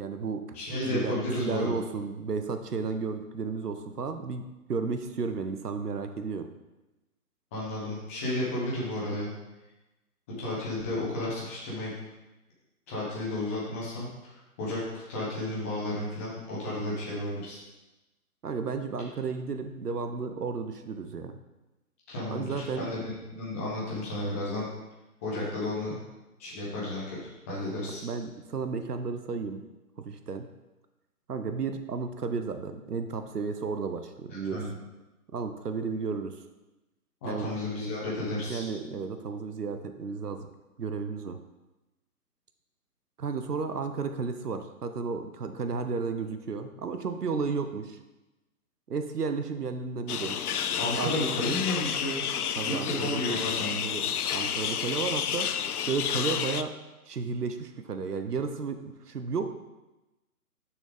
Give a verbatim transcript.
Yani bu şeyler olsun, Behzat Ç'den gördüklerimiz olsun falan bir görmek istiyorum yani, insan merak ediyor. Anladım. Şey de yapabiliriz bu arada ya. Bu tatilde o kadar sıkıştırmayıp tatili de uzatmazsam Ocak tatilini bağlarım falan, o tarzda bir şey yapabiliriz. Kanka bence bir Ankara'ya gidelim, devamlı orada düşünürüz ya. Bak Tamamdır. Ben zaten de, ben de anlatırım sana birazdan. Ocak'ta da onu şey yaparız en kötü. bak Hallederiz. ben sana mekanları sayayım hafiften. Kanka bir Anıtkabir zaten. En top seviyesi orada başlıyor biliyorsun. Lütfen. Anıtkabir'i bir görürüz. Yani Atamızı bir ziyaret yani ederiz. evet, atamızı bir ziyaret etmemiz lazım. Görevimiz o. Kanka sonra Ankara Kalesi var. Zaten o ka- kale her yerden gözüküyor. Ama çok bir olayı yokmuş. Eski yerleşim yerlerinden biri. Ankara'da kale mi yazıyor? Tabii İlk defa Ankara'da duyuyorum ben. tabii Ankara'da kale var, hatta böyle kale bayağı şehirleşmiş bir kale. Yani yarısı şu yok.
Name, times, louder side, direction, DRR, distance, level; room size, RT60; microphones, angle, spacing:
voice 1, 0.0-0.6 0.8-6.5 18.4-21.4 22.3-22.9 25.9-26.0 28.0-29.7 30.0-30.5 31.3-34.7 35.3-36.4 37.3-37.5 38.5-40.5 40.8-41.4 43.2-48.0 48.9-50.4 50.9-51.1 52.6-53.2 53.8-55.5 55.9-56.8 57.1-59.6, right 5 dB, 80° right, 8 dB, 0.9 m, -33 dB
voice 2, 0.5-1.7 7.5-9.3 10.4-11.9 12.9-17.6 22.1-24.7 25.2-25.9 26.4-27.2 27.5-28.1 34.5-34.7 37.2-38.6 50.8-52.2 52.8-53.8, left 1 dB, 10° left, -7 dB, 0.8 m, -32 dB
sound 1, 50.1-56.6, left 8 dB, 75° left, 0.5 m, -30 dB
6.5 x 6.2 x 3.5 m, 1.0 s
figure-of-eight pair, 145°, 46 cm